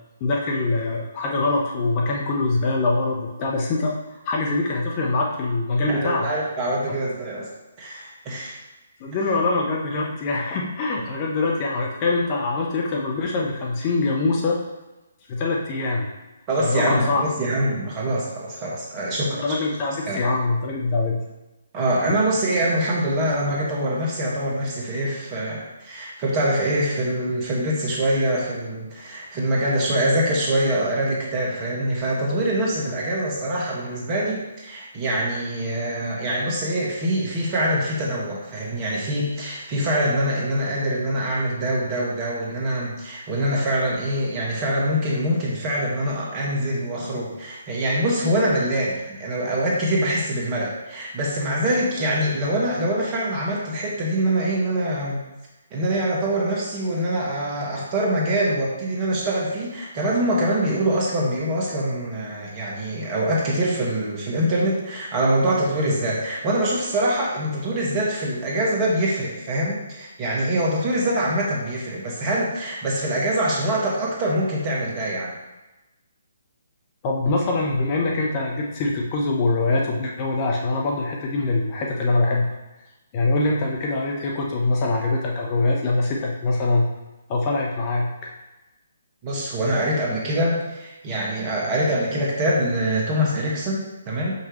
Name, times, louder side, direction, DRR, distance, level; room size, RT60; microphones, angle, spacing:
voice 1, 0.2-3.9 4.2-6.3 9.0-14.6 15.3-16.1 16.6-17.2 19.4-21.2 77.0-82.5 83.1-86.9 87.3-88.3, left 3 dB, 30° left, -1 dB, 1.0 m, -23 dB
voice 2, 5.9-7.5 7.8-8.6 16.5-19.6 20.1-20.2 21.7-55.2 55.7-75.3 89.2-94.3, right 1 dB, 25° right, -4 dB, 1.8 m, -24 dB
6.5 x 5.5 x 3.2 m, 1.0 s
figure-of-eight pair, 135°, 0 cm